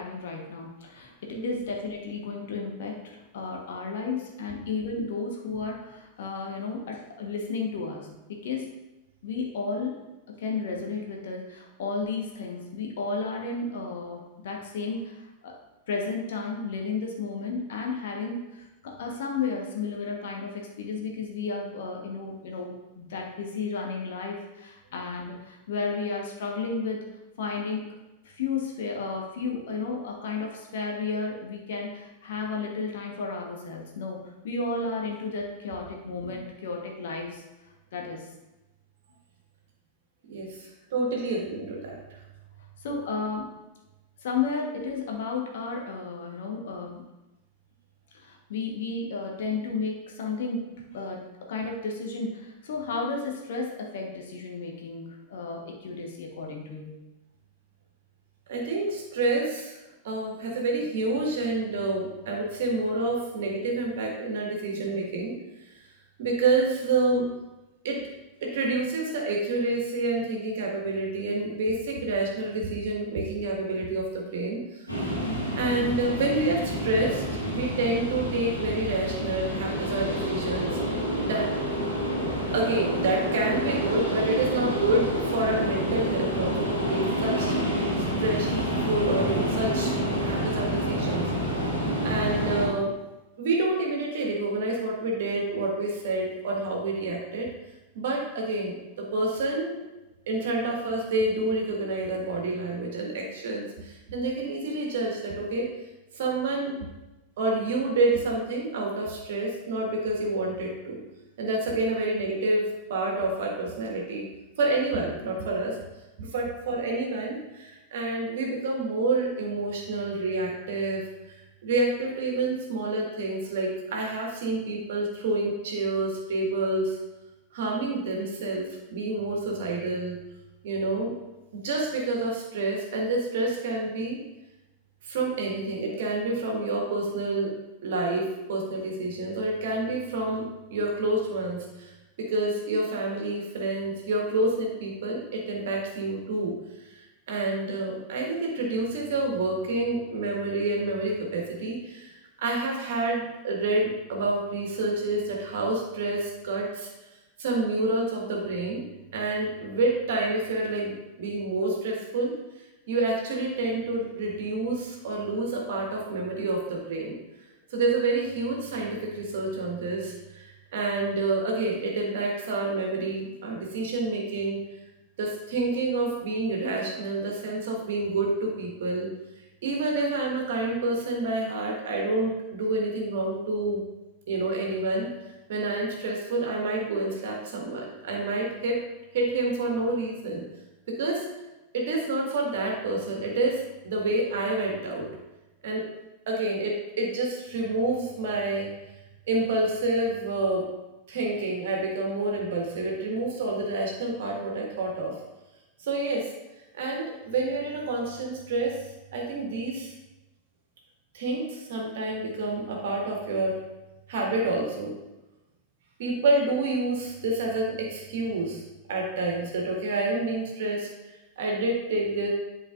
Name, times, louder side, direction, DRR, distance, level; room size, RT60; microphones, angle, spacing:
voice 1, 0.0-8.7 9.2-9.9 10.3-15.6 15.9-27.0 27.4-27.9 28.2-34.2 34.4-37.4 37.9-38.3 40.6-40.7 42.8-43.5 44.2-47.0 48.1-57.0, left 4 dB, 60° left, 1 dB, 1.2 m, -33 dB
voice 2, 40.3-42.0 58.5-65.3 66.2-67.3 67.8-68.0 68.4-74.9 75.6-77.2 77.5-81.0 81.2-81.5 82.5-87.6 88.0-91.8 92.0-92.9 93.4-97.5 98.0-99.8 100.3-105.7 106.1-106.9 107.4-111.0 111.4-114.3 114.6-115.8 116.2-121.4 121.6-127.0 127.5-130.2 130.6-131.1 131.5-134.2 135.0-137.5 137.8-140.5 140.7-141.9 142.2-146.5 146.9-156.9 157.4-158.8 159.1-162.3 162.9-167.2 167.7-174.6 175.2-179.1 179.6-183.8 184.3-185.1 185.5-188.8 189.1-190.4 190.9-191.3 191.7-195.1 195.6-195.8 196.3-198.7 199.3-200.7 201.1-205.1 205.8-206.3 206.7-209.9 211.1-213.6 214.1-214.9 216.0-218.6 218.9-220.9 221.4-222.3, right 2 dB, 60° right, -1 dB, 1.7 m, -28 dB
sound 1, 74.9-92.7, equal, 90° left, 2.1 m, -28 dB
11.0 x 4.7 x 2.5 m, 1.0 s
figure-of-eight pair, 90°, 0 cm